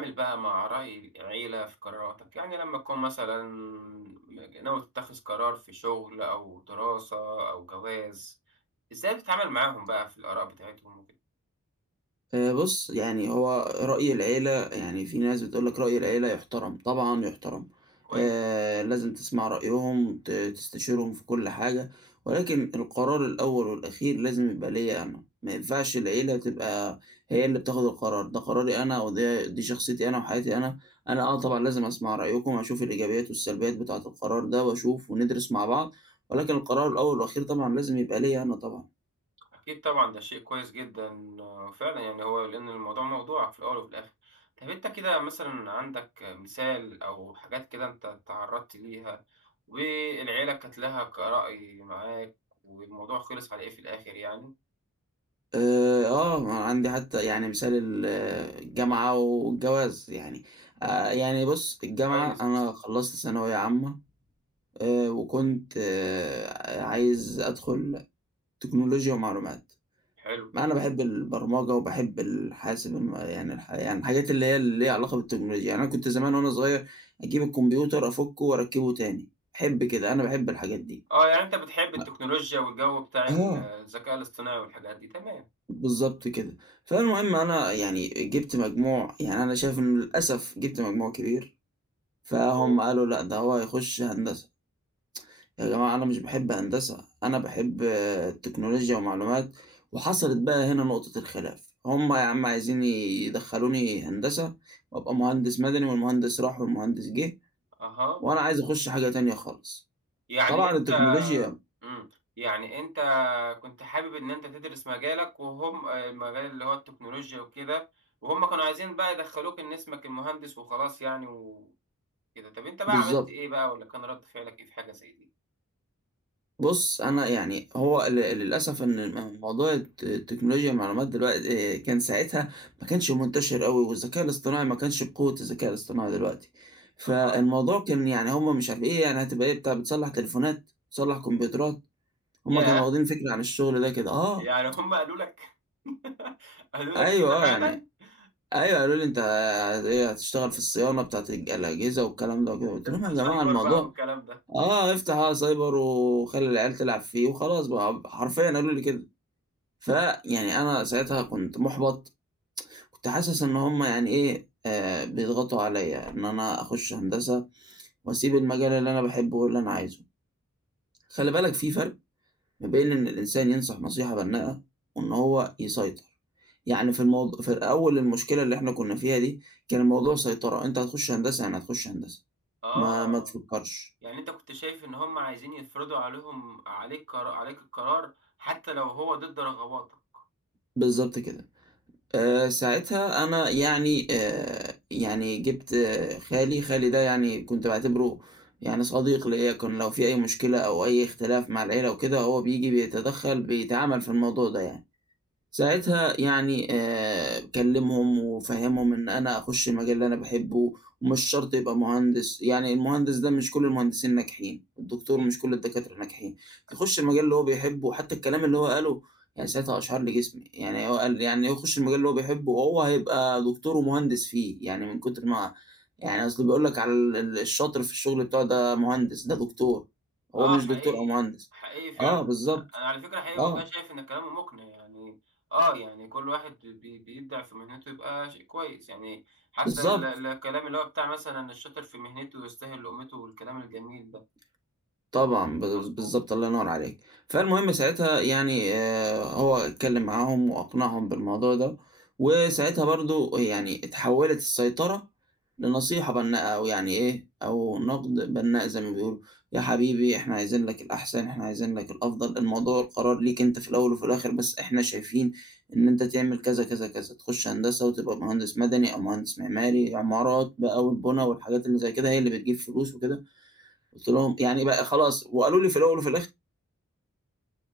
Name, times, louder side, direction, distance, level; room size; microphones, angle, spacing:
voice 1, 0.0-8.3 8.9-11.0 18.1-18.3 39.5-44.1 44.6-49.2 49.7-52.3 52.6-54.5 62.1-62.4 70.2-70.5 81.1-85.4 92.5-92.8 107.8-108.2 110.3-111.5 111.8-112.0 112.4-117.8 118.2-121.7 122.4-125.1 137.0-137.4 142.5-142.9 144.4-145.5 145.8-148.3 152.8-154.4 182.6-183.3 184.0-188.1 188.4-189.8 190.1-190.2 215.2-215.3 230.4-231.1 231.5-232.3 232.7-235.1 235.5-239.2 239.5-244.2 245.7-246.1, right 2 dB, 60° right, 1.4 m, -31 dB
voice 2, 12.3-17.7 18.1-21.9 22.3-27.0 27.3-30.8 31.1-35.9 36.3-38.8 55.5-64.0 64.8-68.0 68.6-69.6 70.5-79.2 79.5-81.0 83.3-83.6 85.7-86.6 86.9-91.5 92.3-94.4 95.6-99.5 99.9-101.5 101.8-104.5 104.9-107.3 108.2-109.8 110.5-111.5 122.9-123.2 126.6-136.4 137.0-140.6 140.9-141.8 142.4-144.4 146.9-147.7 148.5-153.8 154.5-159.0 159.8-162.0 162.7-167.4 168.0-169.9 171.1-171.9 172.6-174.6 175.0-176.0 176.7-179.4 179.7-182.2 182.7-183.2 183.5-183.9 190.8-191.4 192.1-198.2 198.6-204.8 205.5-210.7 211.0-219.0 219.4-225.5 226.0-229.8 230.3-231.3 232.0-232.6 233.4-233.6 239.6-240.0 245.1-246.9 247.3-251.8 252.2-255.0 255.6-259.2 259.5-273.2 274.0-276.3, right 1 dB, 20° right, 0.9 m, -26 dB
7.3 x 2.5 x 2.5 m
head